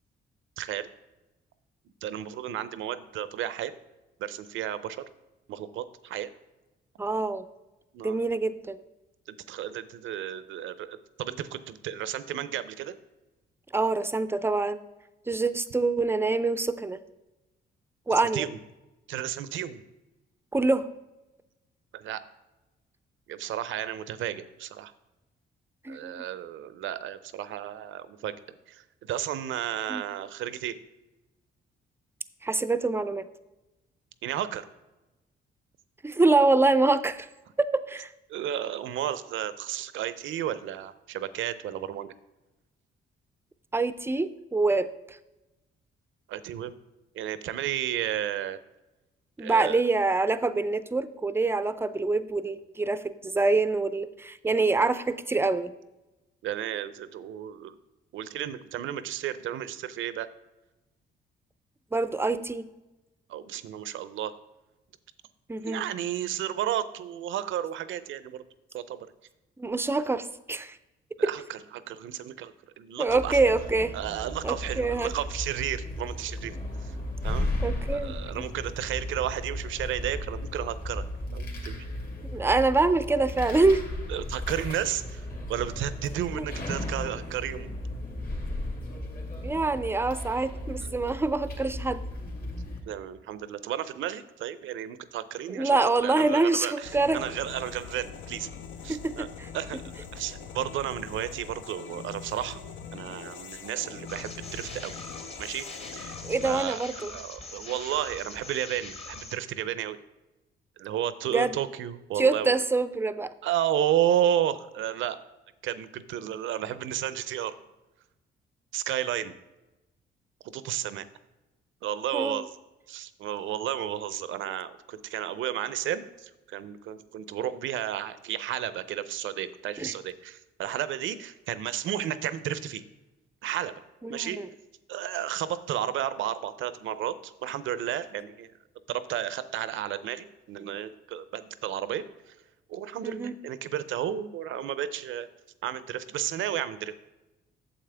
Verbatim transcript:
تخيل. ده انا المفروض ان عندي مواد طبيعه حيه برسم فيها بشر، مخلوقات حيه. واو، آه. جميلة جدا. انت تخ... ت- ت- ت- طب انت كنت بت- رسمت مانجا قبل كده؟ اه، رسمت طبعا. جوجوتسو، نانامي، وسكنة، وانيا. رسمتيهم؟ انت رسمتيهم؟ كلهم. لا، بصراحه يعني متفاجئ بصراحه. آه، لا بصراحه مفاجئ. انت اصلا آه، خريجة ايه؟ حاسبات ومعلومات. يعني هاكر؟ لا والله ما هكر. آه، امال تخصصك اي تي ولا شبكات ولا برمجه؟ اي تي وويب. اي تي ويب. يعني بتعملي آه، بقى آه، ليا علاقة بالنتورك، وليا علاقة بالويب والجرافيك ديزاين وال... يعني اعرف حاجات كتير قوي. يعني قلت لي انك بتعملي ماجستير، بتعملي ماجستير في ايه بقى؟ برضو اي تي. او بسم الله ما شاء الله. يعني سيرفرات وهاكر وحاجات يعني برضه تعتبر. مش هكرز. هاكر هاكر نسميك هاكر، اللقب اوكي احلى. اوكي. آه لقب حلو، اوكي هك. لقب شرير ما انت شرير. تمام. اوكي. آه انا ممكن اتخيل كده واحد يمشي في الشارع يضايقك، انا ممكن اهكرك. تمام؟ تمشي انا بعمل كده فعلا. بتهكري الناس ولا بتهدديهم انك تهكريهم؟ يعني اه ساعات، بس ما بهكرش حد. تمام الحمد لله. طب انا في دماغك طيب يعني ممكن تهكريني عشان لا خاطر انا والله، لا انا مش انا هفكرك. غير انا غلبان بليز. برضه انا من هواياتي برضه انا بصراحه انا من الناس اللي بحب الدريفت قوي. ماشي. وايه ف ده، وانا برضو. والله انا بحب الياباني، بحب الدريفت الياباني قوي. اللي هو تو... بجد. طوكيو والله تويوتا ما... سوبرا بقى. اوه لا. كان كنت انا بحب النيسان جي تي ار سكاي لاين، خطوط السماء. والله ما اه. بهزر. والله ما بهزر. انا كنت كان ابويا معاه نيسان. كان كنت كنت بروح بيها في حلبة كده في السعودية، كنت عايش في السعودية. الحلبة دي كان مسموح انك تعمل دريفت فيه. حلبة. ماشي. مم. آه، خبطت العربية أربعة أربعة ثلاث مرات والحمد لله يعني. ضربت أخدت على على دماغي إن أنا بهدلت العربية. والحمد لله مهم. يعني كبرت أهو وما بقتش أعمل دريفت، بس ناوي أعمل دريفت.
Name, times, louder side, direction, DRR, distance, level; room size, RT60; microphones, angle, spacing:
voice 1, 0.6-0.9 2.0-3.7 4.2-5.0 5.5-6.3 7.9-8.2 9.3-12.9 18.3-18.5 19.1-19.8 21.9-22.2 23.3-24.9 25.9-28.3 28.7-30.8 34.2-34.7 38.3-42.1 46.3-46.8 47.1-48.6 49.4-49.8 56.4-57.7 58.1-60.3 63.3-64.3 65.6-68.4 68.7-69.1 71.2-73.4 73.9-76.6 77.2-77.5 77.9-81.0 81.3-81.8 84.1-85.2 85.5-87.7 92.9-98.5 98.8-99.3 99.5-102.6 102.9-104.9 105.4-105.6 105.9-106.2 106.4-106.8 107.1-110.0 110.8-112.5 113.4-115.2 115.6-117.5 118.7-119.3 120.4-121.1 121.8-122.5 122.9-132.8 133.4-133.7 134.1-134.4 134.9-138.5 138.9-142.3 142.7-145.3 145.6-146.9, right 11 dB, 75° right, 14 dB, 0.6 m, -32 dB
voice 2, 7.0-7.5 8.0-8.8 13.7-14.8 15.3-17.0 18.1-18.5 20.5-20.9 25.8-26.2 29.9-30.0 32.4-33.3 36.0-37.3 37.6-38.1 43.7-45.2 49.4-55.7 61.9-62.6 65.5-65.8 69.6-70.8 71.2-71.3 73.0-74.0 74.4-75.1 77.6-78.5 82.3-83.8 86.3-86.4 89.4-92.0 95.5-97.2 98.9-99.5 106.2-107.1 111.3-111.6 112.2-113.3 122.1-122.4 129.8-130.0 134.0-134.5 143.0-143.4, right 3 dB, 10° right, 13 dB, 0.4 m, -25 dB
sound 1, 73.1-92.8, left 1 dB, 50° left, 2.3 m, -35 dB
sound 2, 96.8-106.6, left 6 dB, 70° left, 0.8 m, -43 dB
sound 3, 104.1-109.4, left 3 dB, 30° left, 1.2 m, -42 dB
8.8 x 7.2 x 3.4 m, 1.0 s
cardioid pair, 90°, 20 cm